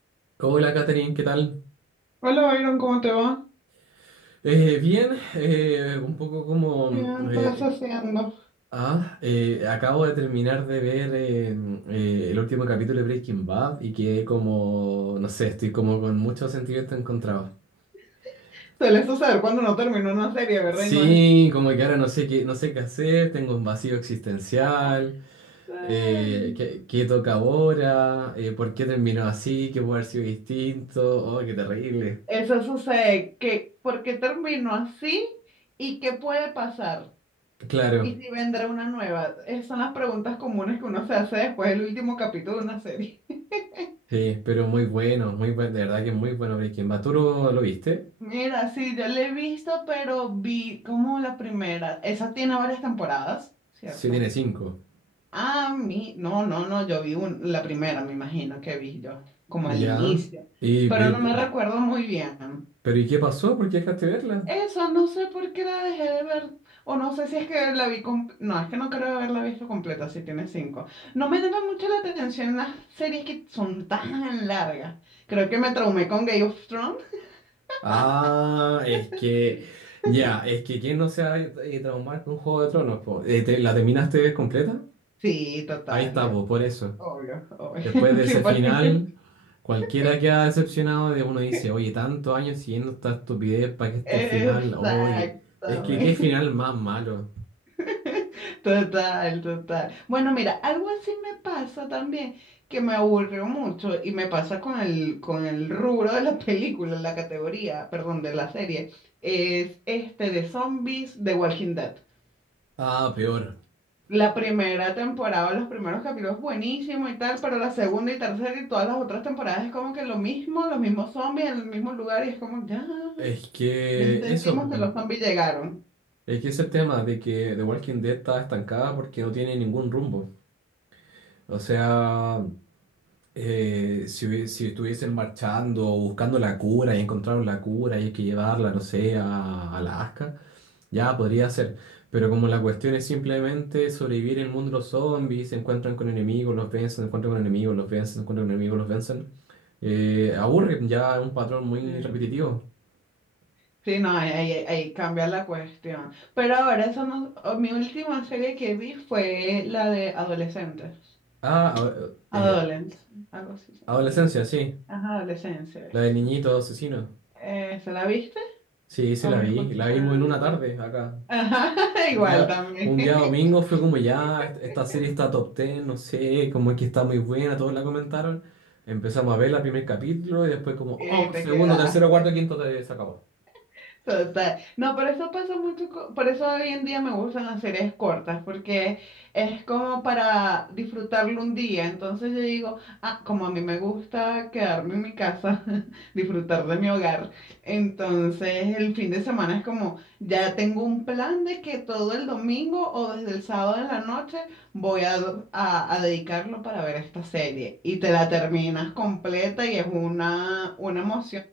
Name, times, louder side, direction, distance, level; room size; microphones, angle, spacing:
voice 1, 0.4-1.6 4.0-7.6 8.7-17.5 20.8-32.2 37.7-38.1 44.1-48.0 53.9-54.7 59.7-60.2 60.6-61.3 62.8-64.5 77.8-84.8 85.9-86.9 87.8-89.0 89.7-95.3 95.7-97.2 112.8-113.5 123.2-124.9 126.3-130.3 131.1-132.5 133.4-140.6 140.9-149.3 149.8-152.6 161.4-162.6 163.9-164.8 165.9-167.1 168.9-171.2 172.1-172.5 172.8-178.4 178.9-183.1, right 5 dB, 85° right, 0.3 m, -24 dB
voice 2, 2.2-3.4 6.9-8.4 18.5-21.1 24.8-24.9 25.7-26.5 32.3-35.3 35.8-37.1 38.2-43.1 43.5-43.8 44.1-44.2 48.2-53.4 53.8-54.2 55.3-59.2 59.5-60.4 60.9-62.6 64.5-77.4 77.7-78.0 78.9-79.2 80.0-80.3 85.2-86.3 87.0-88.9 90.0-90.1 91.5-91.6 94.1-95.3 95.6-96.1 97.8-111.9 114.1-123.3 124.0-125.8 151.8-152.4 153.8-160.9 162.3-163.5 163.9-164.3 164.9-165.9 167.4-168.5 169.2-169.5 169.8-170.6 171.3-173.5 174.6-175.0 181.0-182.2 183.7-211.4, right 1 dB, 10° right, 0.3 m, -26 dB
2.9 x 2.0 x 3.0 m
head